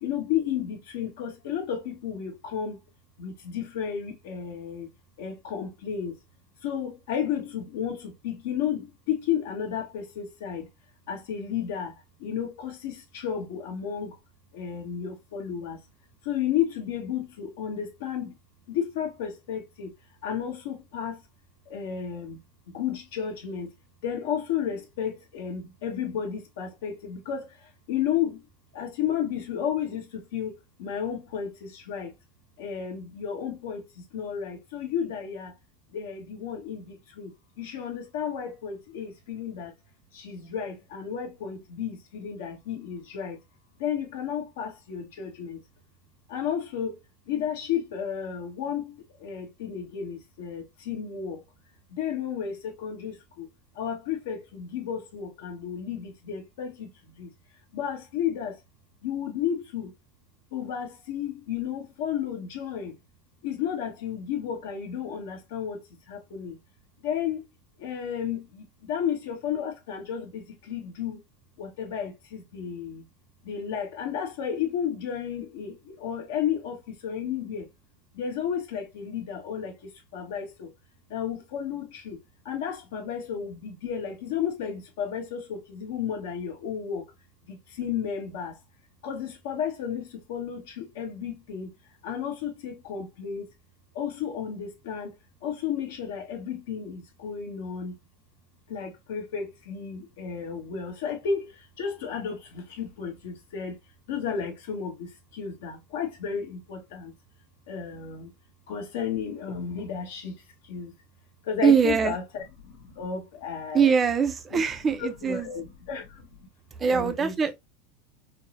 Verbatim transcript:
you know, be in between, because a lot of people will come with different uh, uh, complaints. So are you going to want to pick, you know, picking another person's side as a leader, you know, causes trouble among um, your followers. So you need to be able to understand different perspective and also pass um, good judgment, then also respect um, everybody's perspective, because you know, as human beings we always used to feel my own point is right, um your own point is not right. So you that you are the the one in between, you should understand why point A is feeling that she's right and why point B is feeling that he is right. Then you can now pass your judgment. And also leadership, uh, one uh, thing again is uh, teamwork. Then when we were in secondary school, our prefect will give us work and they will leave it, they expect you to do it. But as leaders, you would need to oversee, you know, follow, join. It's not that you give work and you don't understand what is happening. Then um that means your followers can just basically do whatever it is they they like. And that's why even during a, or any office or anywhere, there's always like a leader or like a supervisor that will follow through, and that supervisor will be there. Like it's almost like the supervisor's work is even more than your own work, the team members, because the supervisor needs to follow through everything and also take complaints, also understand, also make sure that everything is going on like perfectly uh, well. So I think, just to add up to the few points you've said, those are like some of the skills that are quite very important um, concerning um, leadership skills. Because I think Yeah. our time is up and Yes, it is. well, Yeah, we'll um, it's definitely.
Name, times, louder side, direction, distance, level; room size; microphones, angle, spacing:
voice 1, 0.0-2.8 3.2-4.9 5.2-6.2 6.6-10.7 11.1-14.2 14.5-15.8 16.2-18.3 18.7-19.9 20.2-21.2 21.7-22.4 22.7-23.7 24.0-28.4 28.7-32.1 32.6-35.5 35.9-37.3 37.6-39.7 40.1-43.4 43.8-45.6 46.3-47.0 47.3-51.4 51.9-53.5 53.7-57.3 57.7-58.6 59.0-59.9 60.5-63.0 63.4-66.6 67.0-67.5 67.8-71.2 71.6-73.0 73.4-77.7 78.1-80.7 81.1-82.2 82.4-87.1 87.5-88.6 89.0-91.7 92.0-93.5 93.9-95.1 95.4-98.0 98.7-103.8 104.1-107.1 107.7-108.3 108.7-110.9 111.4-113.9 114.5-114.6 115.0-116.4 116.9-117.4, left 8 dB, 70° left, 1.1 m, -32 dB
voice 2, 111.6-112.1 113.7-115.5 116.8-117.5, right 6 dB, 15° right, 0.3 m, -22 dB
4.3 x 2.0 x 2.9 m
supercardioid pair, 180°, 0 cm